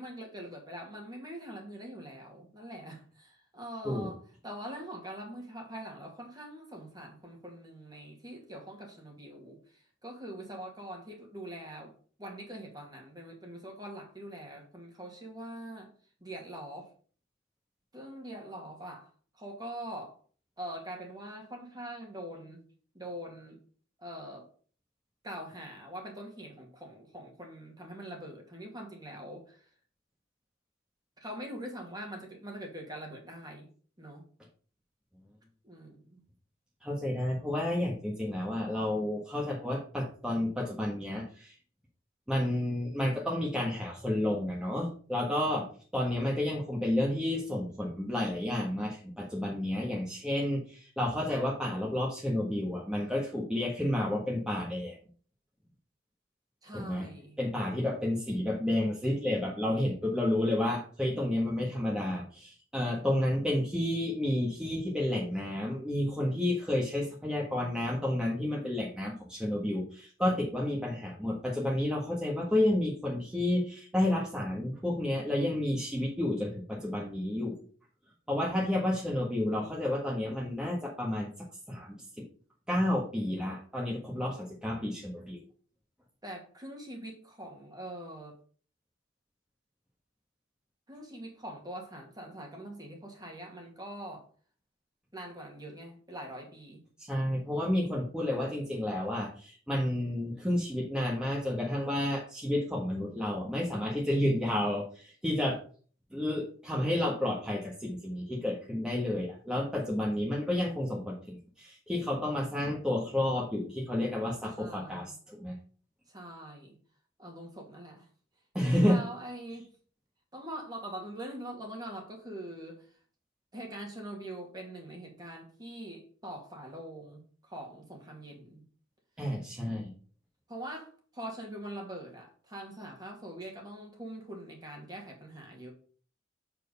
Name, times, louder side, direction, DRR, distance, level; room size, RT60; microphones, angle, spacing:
voice 1, 0.0-11.9 12.2-15.9 16.2-16.9 17.9-20.2 20.6-22.6 22.9-23.6 24.0-24.5 25.2-29.7 31.2-33.7 34.0-34.2 35.6-36.2 56.6-57.4 86.2-88.4 90.9-94.3 95.1-96.8 114.6-115.2 116.1-116.8 117.2-118.1 118.6-119.7 120.3-122.9 123.5-128.6 130.5-135.7, right 1 dB, 20° right, 1 dB, 2.2 m, -43 dB
voice 2, 36.8-41.5 42.3-45.7 45.9-55.0 56.7-57.1 57.4-77.6 78.3-81.3 81.7-82.3 82.7-85.4 97.0-105.6 106.1-115.5 118.5-119.0 129.2-129.9, left 1 dB, 5° right, -4 dB, 1.5 m, -31 dB
7.6 x 4.6 x 5.4 m, 0.42 s
head